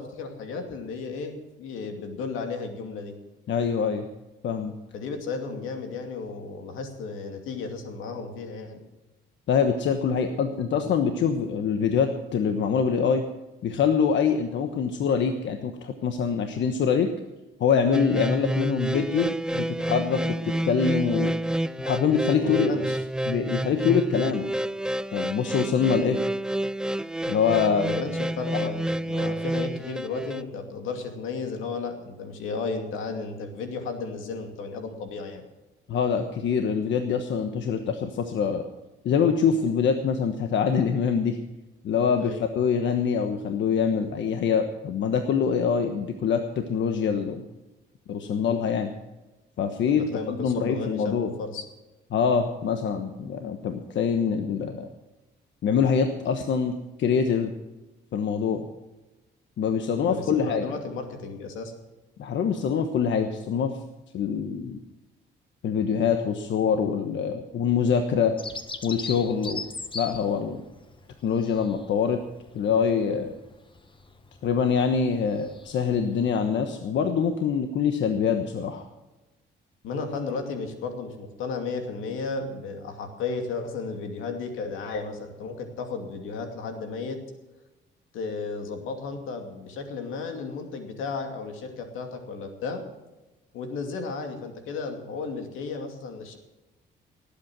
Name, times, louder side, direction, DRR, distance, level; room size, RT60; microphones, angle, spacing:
voice 1, 0.0-3.1 4.9-8.8 22.4-23.0 27.6-35.4 42.2-42.5 49.8-51.6 60.1-61.7 79.8-87.2 88.1-92.8 93.5-96.4, left 4 dB, 90° left, 4 dB, 2.6 m, -34 dB
voice 2, 3.5-4.1 4.4-4.7 9.5-13.2 13.6-17.1 17.6-21.3 21.8-22.7 23.2-24.5 25.1-26.2 27.3-27.9 28.5-28.7 35.9-38.6 39.0-41.4 41.8-47.4 48.1-48.9 49.6-51.3 52.1-54.9 55.6-56.7 57.0-57.5 58.1-58.6 59.6-60.7 62.2-63.8 64.1-64.8 65.6-68.3 68.8-69.6 69.9-70.6 71.2-72.2 72.5-73.3 74.4-78.8, left 6 dB, 70° left, 6 dB, 1.2 m, -24 dB
sound 1, 17.9-30.4, right 1 dB, 5° right, 0.4 m, -29 dB
Bird vocalization bird call bird song, 68.4-76.2, left 3 dB, 25° left, 1.3 m, -41 dB
18.5 x 8.6 x 6.1 m, 1.1 s
cardioid pair, 90°, 20 cm